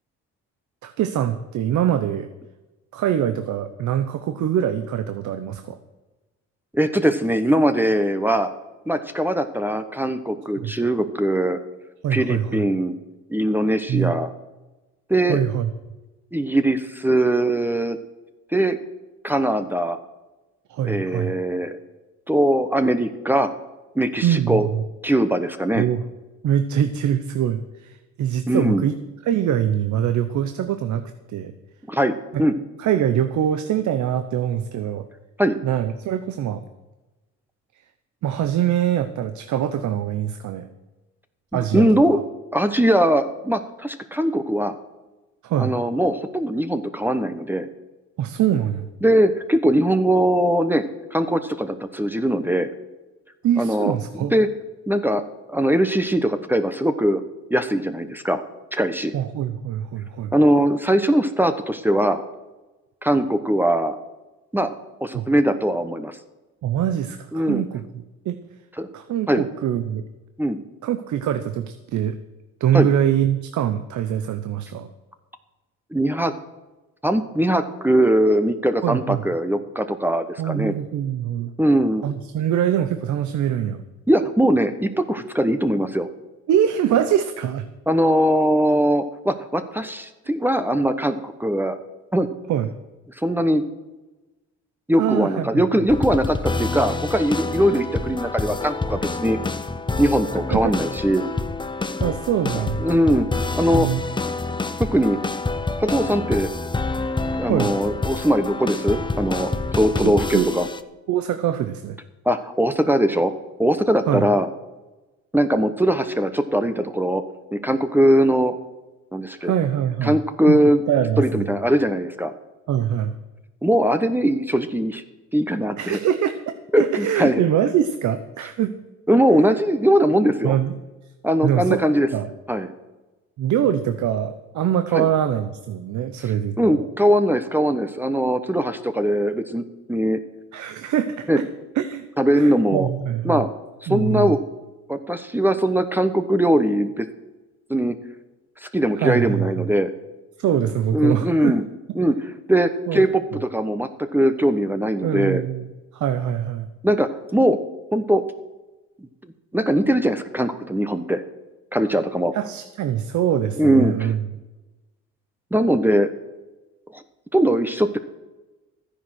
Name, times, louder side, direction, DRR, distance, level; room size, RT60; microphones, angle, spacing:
voice 1, 0.8-2.3 2.9-5.8 10.6-10.7 12.0-12.6 13.9-14.1 15.3-15.7 20.7-21.3 24.2-24.8 25.8-26.0 26.4-29.0 29.2-31.5 32.3-32.4 32.8-35.1 35.6-36.6 38.2-40.7 41.5-42.2 45.4-45.7 48.2-48.9 53.4-54.3 59.1-60.3 65.1-65.3 66.6-67.8 68.2-68.4 68.9-70.0 70.8-72.2 72.6-74.9 78.8-79.2 80.4-81.5 82.0-83.8 86.5-87.7 92.5-92.7 95.0-95.6 100.5-100.6 102.0-102.8 103.7-104.0 107.5-107.7 110.0-110.5 111.1-112.0 114.1-114.3 119.4-120.2 120.5-121.5 122.7-123.2 125.8-128.7 130.4-130.7 131.4-131.8 132.1-132.3 133.4-136.9 140.5-141.4 141.8-142.1 142.3-143.5 143.9-144.4 149.0-149.7 150.4-151.5 152.9-153.0 155.0-155.7 155.9-156.7 162.3-164.2, right 10 dB, 70° right, 9 dB, 0.9 m, -23 dB
voice 2, 6.7-8.5 8.9-11.6 12.1-12.9 13.3-14.3 15.1-15.4 16.3-18.0 18.5-18.8 19.2-20.0 20.8-21.7 22.3-23.5 23.9-24.7 25.0-25.8 28.5-28.9 31.9-32.1 32.4-32.5 35.4-35.6 41.5-42.2 42.5-44.7 45.6-47.7 49.0-50.8 51.1-52.7 53.6-54.5 54.9-55.2 55.5-57.2 57.5-58.4 58.7-59.1 60.3-62.2 63.0-64.0 64.5-64.7 65.0-66.2 67.3-67.6 68.8-68.9 69.3-69.5 70.4-70.6 72.7-72.9 75.9-76.3 77.0-80.7 81.6-82.0 84.1-86.1 87.9-91.8 92.1-92.3 93.2-93.6 94.9-99.4 100.0-101.2 102.6-103.3 103.6-103.9 104.8-105.2 105.8-106.5 107.4-110.6 112.2-113.3 113.6-114.5 115.3-117.2 117.5-118.6 119.1-119.5 120.0-120.8 121.2-122.3 123.6-125.0 125.3-126.0 126.7-127.4 129.1-130.6 131.2-132.1 132.5-132.7 134.9-135.1 136.6-139.6 139.9-140.2 141.3-141.4 142.2-142.9 143.2-143.5 143.8-144.4 144.9-147.1 147.7-148.0 148.6-149.9 150.9-151.6 151.9-152.1 152.5-155.4 156.8-157.6 157.9-158.2 159.5-161.2 161.7-162.3 163.6-164.1 165.5-166.1 166.9-167.0 167.3-168.0, right 1 dB, 5° right, 9 dB, 1.1 m, -20 dB
sound 1, 95.9-110.8, left 3 dB, 15° left, 0.8 m, -27 dB
13.0 x 10.0 x 6.3 m, 1.1 s
cardioid pair, 90°, 30 cm